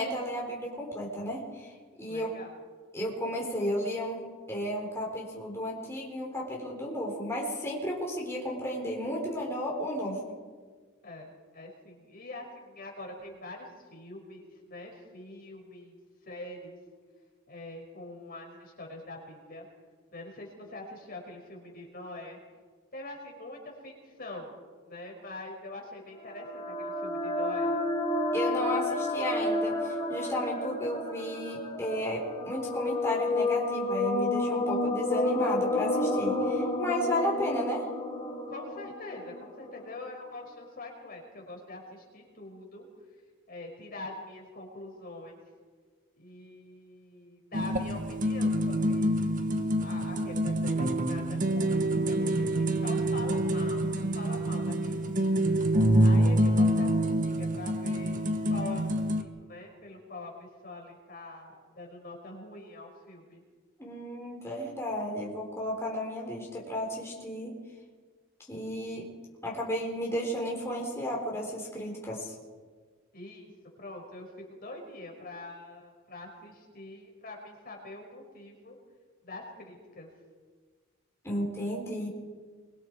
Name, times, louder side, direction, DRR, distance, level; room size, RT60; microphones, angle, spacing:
voice 1, 0.0-2.4 2.9-10.3 28.3-37.8 63.8-67.6 68.5-69.1 69.4-72.3 81.2-82.1, equal, 10° left, -3 dB, 4.1 m, -33 dB
voice 2, 2.1-2.5 11.0-16.0 16.3-16.8 17.5-19.7 20.1-22.4 22.9-24.5 24.9-27.8 38.5-42.9 43.5-45.4 46.1-51.9 52.2-55.4 56.0-63.4 73.1-73.5 73.8-74.3 74.6-78.8 79.2-80.1, left 2 dB, 45° left, 0 dB, 5.4 m, -44 dB
sound 1, 26.2-39.9, left 2 dB, 30° left, 5.0 m, -30 dB
sound 2, 47.5-59.2, right 1 dB, 40° right, 1.5 m, -26 dB
24.5 x 23.5 x 4.7 m, 1.5 s
head